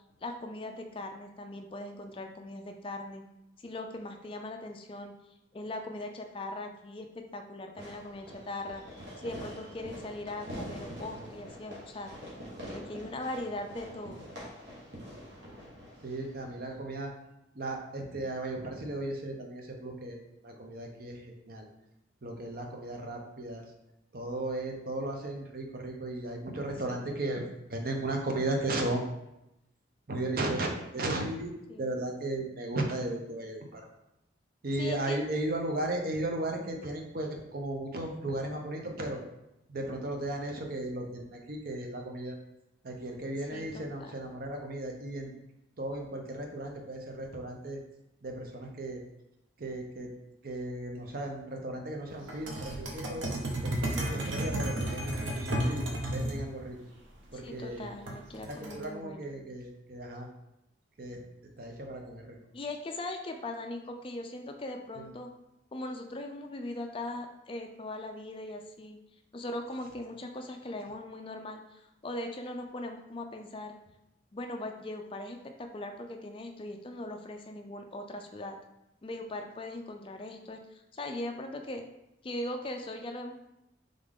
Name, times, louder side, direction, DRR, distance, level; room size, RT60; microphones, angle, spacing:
voice 1, 0.2-3.2 3.6-5.1 5.5-8.8 9.2-12.1 12.7-14.3 26.9-27.0 31.7-31.9 34.8-35.2 43.5-44.1 57.3-59.3 62.5-65.3 65.7-69.0 69.3-73.8 74.3-78.6 79.0-81.8 82.2-83.4, left 1 dB, 25° left, 4 dB, 0.4 m, -40 dB
Fireworks, 7.8-16.8, equal, 65° right, 1.1 m, -45 dB
voice 2, 16.0-17.1 17.5-21.7 22.2-23.6 24.1-29.0 30.1-31.5 31.8-33.9 34.6-39.2 39.7-42.4 42.8-45.3 45.8-47.8 48.2-49.0 49.6-50.1 50.4-53.2 53.6-56.8 57.3-57.9 58.5-60.3 61.0-61.2 61.6-62.4 65.0-65.1, right 1 dB, 50° right, 2 dB, 0.7 m, -35 dB
sound 1, 52.3-56.4 58.1-58.8, right 1 dB, 80° right, 0.8 m, -32 dB
3.6 x 3.6 x 3.6 m, 0.88 s
head